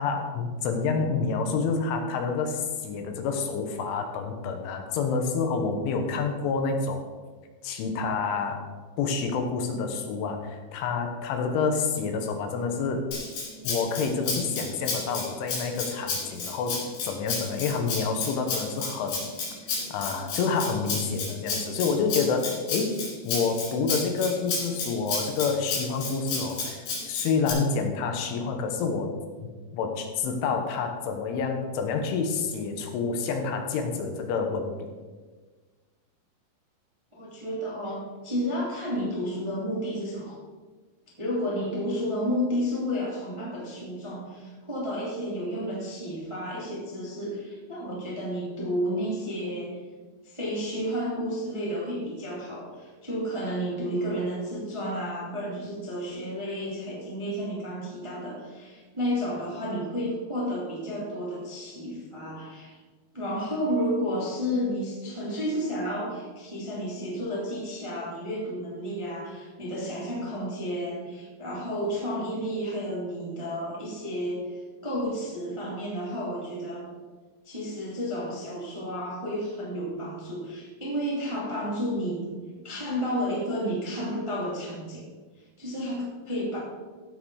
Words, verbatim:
他怎样描述，就是他他那个写的这个手法等等啊，真的是哦，我没有看过那种其他不虚构故事的书啊，他他的这个写的手法真的是，我可以真的是想象得到我在那个场景，然后怎么样怎么样，因为他描述到真的是很啊、呃，就是他很明显的这样子，所以我就觉得，诶，我读的这个故事书哦，这个虚幻故事哦，虽然讲它虚幻，可是我。我知道他怎么样怎么样去写出像他这样子的这个文笔。我觉得哦，其实要看你读书的目的是什么。如果你读书的目的是为了从那本书中获得一些有用的启发、一些知识，那我觉得你读那些非虚幻故事类的会比较好。就可能你读一个人的自传啊，不然就是哲学类、财经类，像你刚刚提到的那一种的话，你会获得比较多的启发。然后，如果是你纯粹是想要提升你写作的技巧、你阅读能力啊、你的想象空间，然后创意力，还有你的一些构词方面的话，我觉得其实这种小说啊会很有帮助，因为它帮助你看到了一个你看不到的场景，就是它可以把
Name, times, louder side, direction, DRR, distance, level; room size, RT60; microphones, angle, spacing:
voice 1, 0.0-7.1 7.6-8.6 9.0-13.1 13.6-19.3 19.9-22.9 23.3-29.1 29.4-34.9, left 5 dB, 80° left, 4 dB, 3.6 m, -28 dB
Rattle (instrument), 13.1-27.5, left 4 dB, 55° left, 4.3 m, -32 dB
voice 2, 37.1-40.4 41.2-49.8 50.2-62.8 63.1-76.9 77.4-82.3 82.6-85.0 85.6-86.6, equal, 15° right, -5 dB, 1.1 m, -31 dB
15.5 x 6.7 x 4.8 m, 1.4 s
omnidirectional pair, 5.5 m